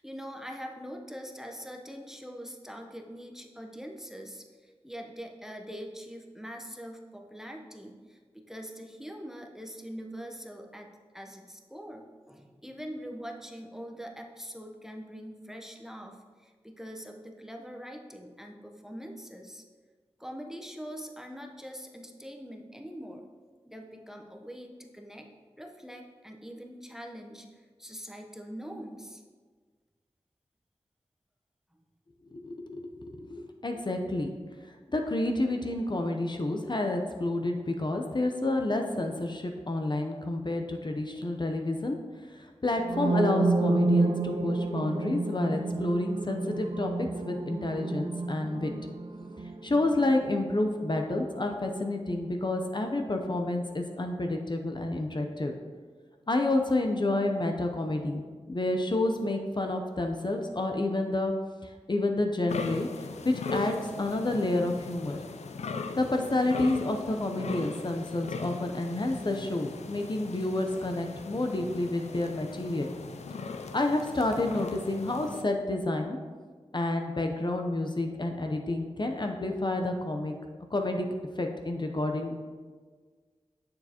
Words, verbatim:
You know, I have noticed that certain shows target niche audiences, yet they, uh, they achieve massive popularity because the humor is universal at, as its core. Even rewatching older episode can bring fresh laugh because of the clever writing and performances. Comedy shows are not just entertainment anymore. They've become a way to connect, reflect, and even challenge societal norms. Exactly. The creativity in comedy shows has exploded because there's a less censorship online compared to traditional television. Platform allows comedians to push boundaries while exploring sensitive topics with intelligence and wit. Shows like Improved Battles are fascinating because every performance is unpredictable and interactive. I also enjoy meta comedy, where shows make fun of themselves or even the even the genre, which adds another layer of humor. The personalities of the comedians themselves often enhance the show, making viewers connect more deeply with their material. I have started noticing how set design and background music and editing can amplify the comic comedic effect in recording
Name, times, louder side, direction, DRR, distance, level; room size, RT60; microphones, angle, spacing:
voice 1, 0.0-16.2 16.4-19.6 20.2-23.3 23.6-25.3 25.6-27.5 27.8-29.2, equal, 5° right, 2 dB, 0.8 m, -43 dB
voice 2, 32.3-34.3 34.7-42.0 42.3-48.7 49.6-55.5 56.3-58.2 58.5-61.3 61.6-65.2 66.0-72.9 73.7-76.2 76.7-80.3 80.7-81.1 81.4-82.5, left 2 dB, 45° left, 3 dB, 0.6 m, -29 dB
sound 1, 42.8-50.7, right 2 dB, 50° right, 0.5 m, -29 dB
sound 2, 62.5-75.4, left 4 dB, 90° left, 0.4 m, -39 dB
6.9 x 6.5 x 2.9 m, 1.5 s
cardioid pair, 40°, 11 cm